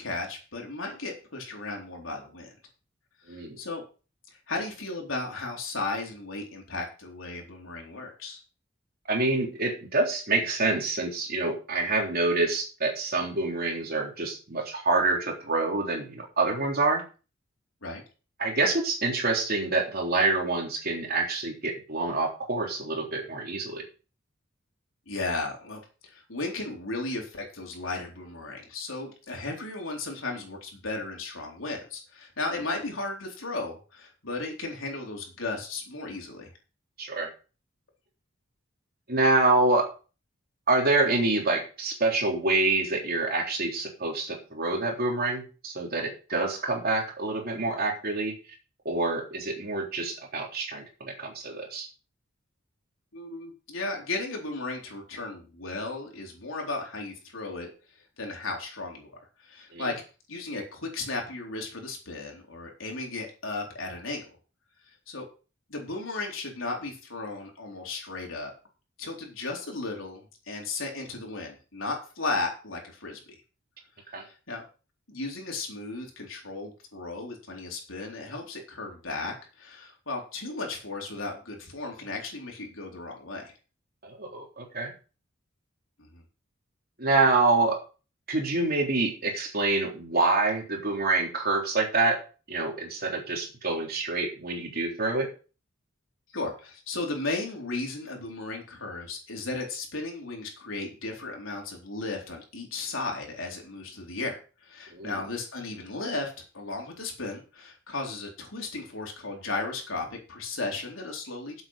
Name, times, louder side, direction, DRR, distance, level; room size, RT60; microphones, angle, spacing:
voice 1, 0.0-2.5 3.3-3.8 4.5-8.4 17.8-18.0 25.1-36.5 53.1-57.7 58.2-60.0 60.3-64.2 65.1-65.3 65.7-68.5 69.0-73.4 74.2-74.7 75.1-83.5 86.1-86.2 96.3-111.6, left 3 dB, 80° left, 0 dB, 4.0 m, -35 dB
voice 2, 3.3-3.6 9.1-17.0 18.4-23.8 37.0-37.3 39.1-39.9 40.7-48.3 48.9-51.9 59.7-59.9 74.1-74.2 84.0-84.9 87.0-87.8 88.3-92.2 92.5-95.3 104.9-105.2, right 3 dB, 50° right, 1 dB, 3.6 m, -26 dB
9.3 x 7.9 x 5.7 m, 0.35 s
head